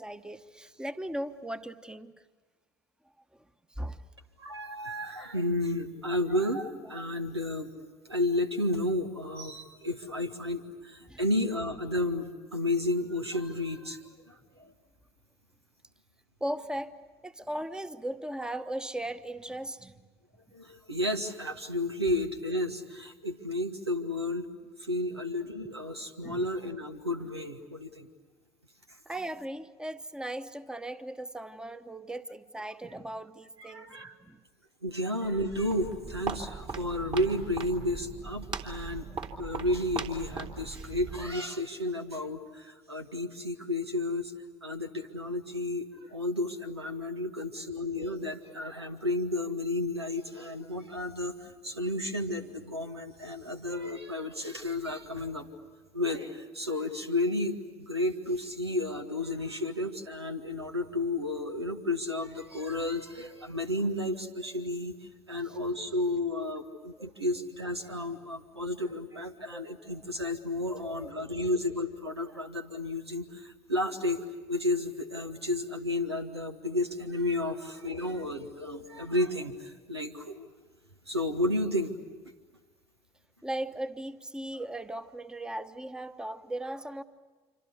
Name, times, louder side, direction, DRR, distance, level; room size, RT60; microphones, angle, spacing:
voice 1, 0.0-2.1 3.8-4.0 7.0-7.1 11.1-11.2 16.4-17.0 17.2-20.0 25.0-25.2 26.2-26.5 29.1-34.0 34.2-34.4 69.5-69.9 70.7-71.5 83.4-87.0, right 1 dB, 5° right, 11 dB, 1.2 m, -38 dB
voice 2, 4.4-7.7 8.1-14.0 14.3-14.7 20.5-24.5 24.8-28.1 28.9-29.0 33.6-34.2 34.8-39.1 39.4-44.3 44.6-55.5 55.9-80.5 81.1-81.9, left 1 dB, 90° right, 6 dB, 1.8 m, -32 dB
Walk footsteps, 35.3-41.4, right 5 dB, 40° right, 2.9 m, -39 dB
27.5 x 25.5 x 8.2 m, 1.3 s
figure-of-eight pair, 65°, 13 cm